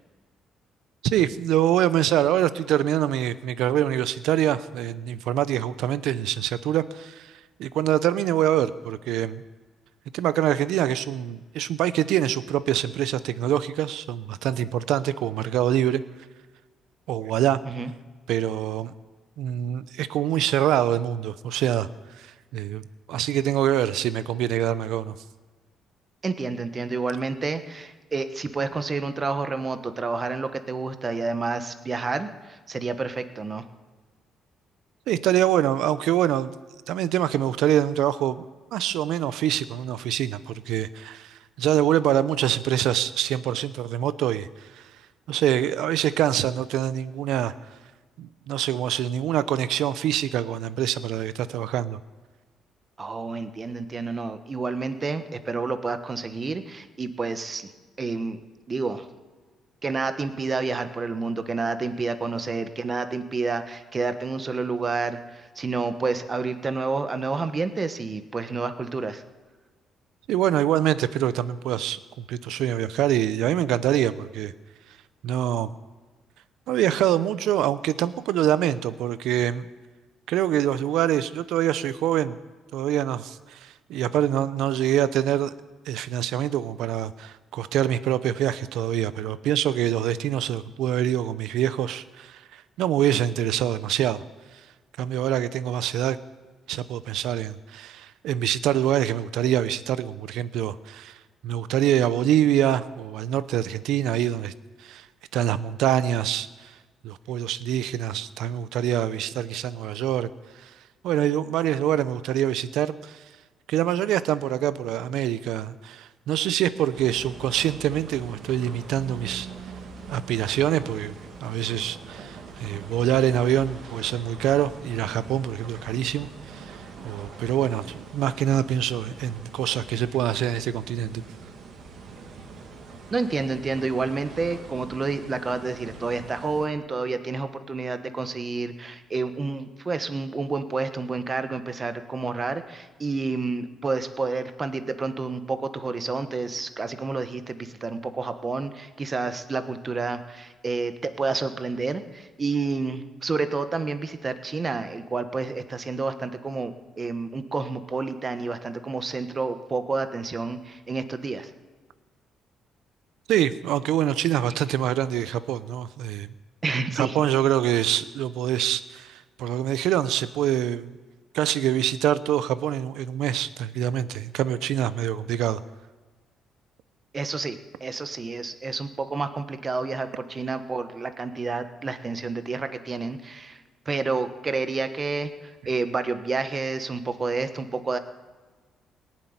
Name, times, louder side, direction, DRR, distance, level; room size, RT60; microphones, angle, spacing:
voice 1, 1.0-7.3 7.6-9.4 10.1-16.0 17.1-17.6 18.3-18.9 19.4-21.9 22.2-22.8 23.1-25.1 35.1-36.5 36.9-38.5 38.7-44.5 44.8-44.9 45.3-47.5 48.2-52.0 70.3-72.0 72.3-74.5 75.2-75.7 76.7-79.7 80.3-82.4 82.7-85.5 85.9-92.4 92.8-94.2 95.0-96.2 96.7-101.2 101.4-104.5 104.8-105.0 105.3-106.7 107.0-110.3 110.6-110.7 111.0-113.2 113.7-119.5 120.1-121.1 121.4-126.3 126.5-126.8 127.0-131.2 163.3-166.3 167.0-171.0 171.3-175.6, right 11 dB, 85° right, 15 dB, 0.7 m, -25 dB
voice 2, 26.2-33.6 53.0-57.7 58.0-59.1 59.8-69.2 133.1-161.5 166.6-167.2 177.1-183.6 183.9-188.0, right 4 dB, 30° right, 10 dB, 1.2 m, -29 dB
sound 1, 116.9-136.7, right 4 dB, 65° right, 2.3 m, -43 dB
18.5 x 7.5 x 9.6 m, 1.3 s
cardioid pair, 115°, 0 cm